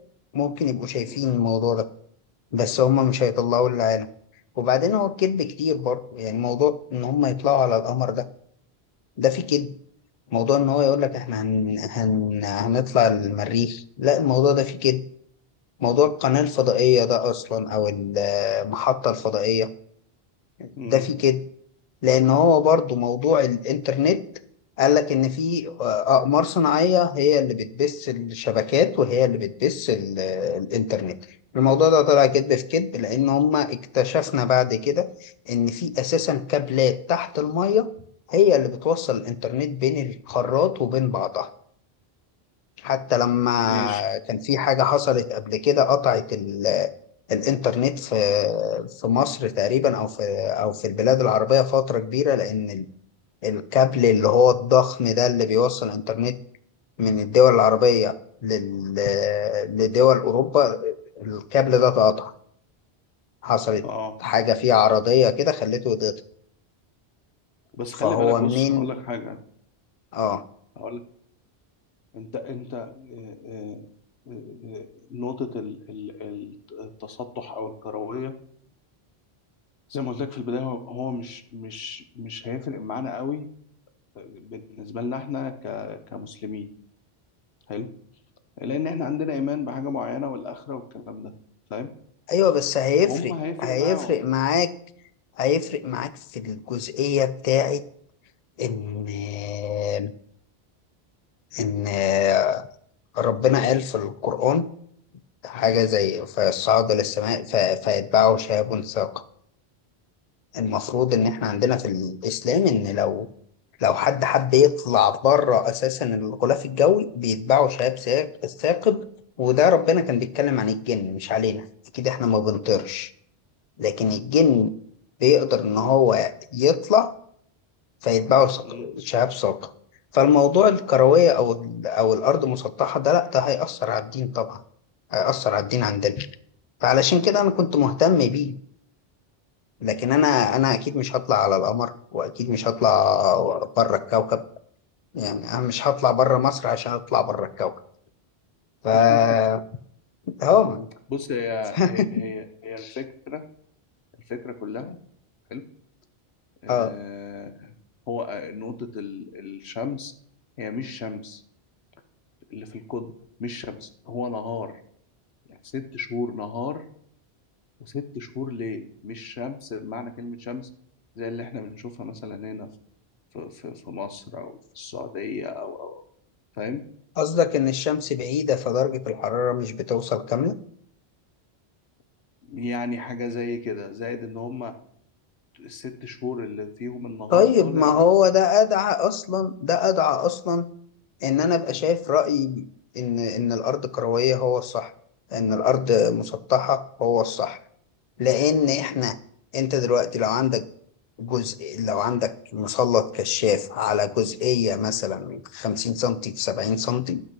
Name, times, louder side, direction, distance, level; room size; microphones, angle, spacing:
voice 1, 0.3-1.8 2.5-4.1 4.6-8.2 9.2-9.7 10.3-15.0 15.8-19.7 20.6-21.4 22.0-24.2 24.8-31.2 31.5-37.9 38.3-41.5 42.8-46.9 47.3-52.9 53.4-56.4 57.0-58.1 58.4-62.3 63.4-63.8 64.2-66.1 68.0-68.9 70.1-70.4 92.3-93.3 93.6-94.7 95.4-97.8 98.6-100.1 101.5-102.7 103.1-104.7 105.4-109.2 110.5-113.3 113.8-119.0 119.4-121.6 121.9-123.1 123.8-124.7 125.2-127.1 128.0-129.7 130.1-134.6 135.1-136.3 136.8-138.5 139.8-144.4 145.1-147.7 148.8-149.6 150.3-150.9 151.8-152.2 152.8-152.9 156.7-157.0 177.2-180.5 187.3-190.7 191.2-192.7 192.9-194.9 195.3-197.6 198.2-199.2 199.5-200.6 201.2-207.2, left 8 dB, 50° left, 0.6 m, -21 dB
voice 2, 20.8-21.1 43.6-44.0 63.8-64.1 67.8-69.4 70.8-71.0 72.1-73.9 74.3-78.3 79.9-83.5 84.1-86.7 87.7-87.9 88.6-91.3 91.7-91.9 93.0-94.2 111.1-111.4 128.6-128.8 148.9-149.2 151.1-153.4 154.3-154.9 155.5-155.6 156.6-157.7 158.1-160.1 160.6-161.4 162.5-163.1 163.4-164.7 165.5-166.8 167.8-170.7 171.2-172.7 173.3-176.0 176.6-176.8 182.5-184.8 185.5-188.1 191.7-191.9, left 5 dB, 80° left, 1.3 m, -32 dB
12.0 x 8.1 x 6.0 m
omnidirectional pair, 1.1 m